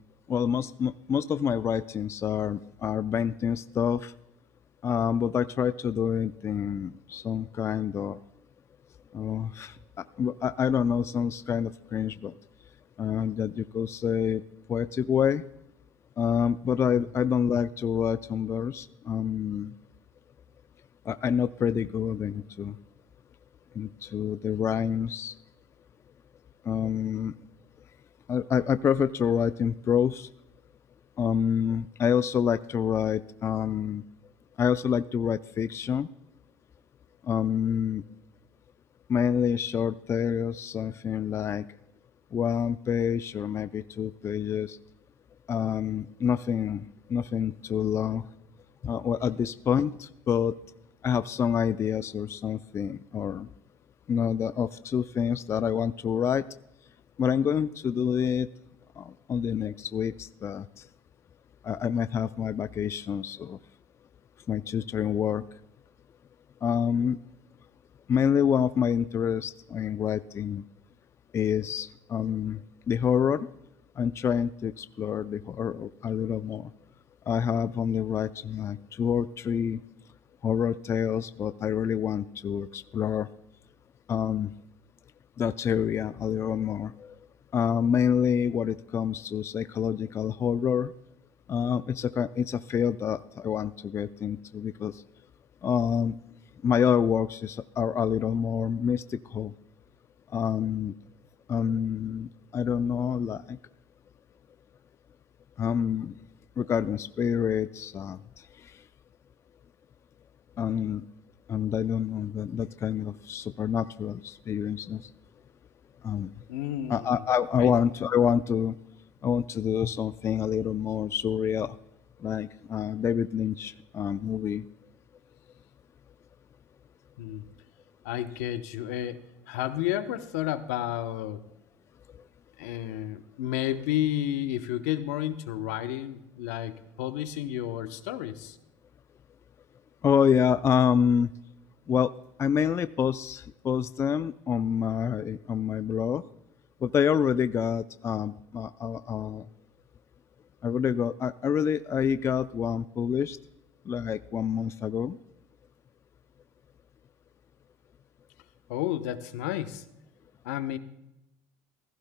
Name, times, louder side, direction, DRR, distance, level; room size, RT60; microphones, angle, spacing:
voice 1, 0.3-4.1 4.8-8.2 9.1-9.8 10.2-12.3 13.0-14.4 14.7-15.4 16.2-19.7 21.1-22.8 23.8-25.3 26.7-27.3 28.3-30.3 31.2-34.0 34.6-36.1 37.3-38.0 39.1-41.7 42.3-44.8 45.5-46.8 47.1-48.2 48.8-50.6 51.0-53.5 54.1-56.4 57.2-58.5 59.0-60.7 61.6-63.6 64.5-65.4 66.6-67.2 68.1-70.6 71.3-72.6 72.9-73.5 74.0-76.7 77.3-79.8 80.4-83.3 84.1-84.5 85.4-87.1 87.5-90.9 91.5-94.9 95.6-96.2 96.6-99.5 100.3-100.9 101.5-103.6 105.6-106.1 106.6-108.2 110.6-111.0 111.5-115.0 116.0-116.3 116.9-118.8 119.2-121.7 122.2-124.6 140.0-141.3 141.9-142.1 142.4-146.2 146.8-149.5 150.6-153.4 153.9-155.2, left 8 dB, 35° left, 13 dB, 0.4 m, -27 dB
voice 2, 116.5-117.2 117.6-117.7 127.2-127.4 128.0-131.4 132.6-138.6 158.7-159.8 160.4-160.8, left 13 dB, 80° left, 10 dB, 0.8 m, -31 dB
16.0 x 15.0 x 2.2 m, 0.84 s
supercardioid pair, 85°, 8 cm